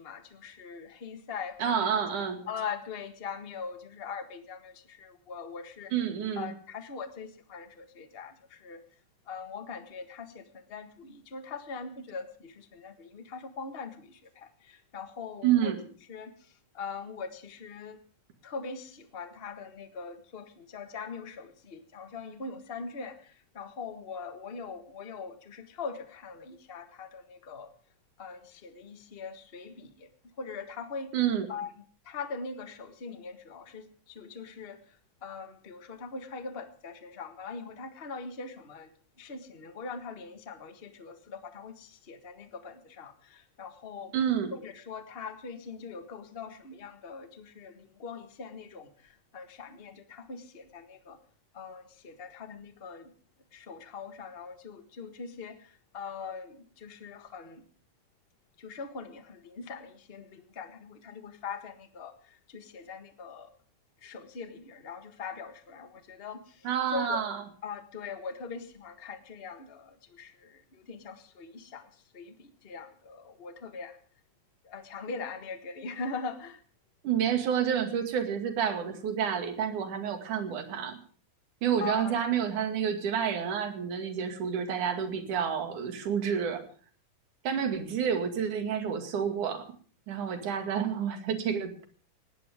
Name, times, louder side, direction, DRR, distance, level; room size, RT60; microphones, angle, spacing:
voice 1, 0.0-1.9 2.5-5.9 6.4-8.8 9.2-15.8 16.1-18.0 18.4-27.7 28.2-30.1 30.4-31.1 31.5-31.7 32.0-38.9 39.2-44.1 44.5-51.2 51.5-53.1 53.5-57.6 58.6-63.5 64.0-67.2 67.6-74.0 74.6-76.6 81.8-82.2, left 5 dB, 45° left, 8 dB, 0.7 m, -42 dB
voice 2, 1.6-2.4 5.9-6.5 15.4-15.8 31.1-31.5 44.1-44.5 66.6-67.4 77.0-81.0 81.6-86.7 87.4-89.6 90.1-91.9, right 8 dB, 65° right, 6 dB, 3.6 m, -29 dB
20.0 x 17.0 x 3.6 m, 0.42 s
omnidirectional pair, 4.0 m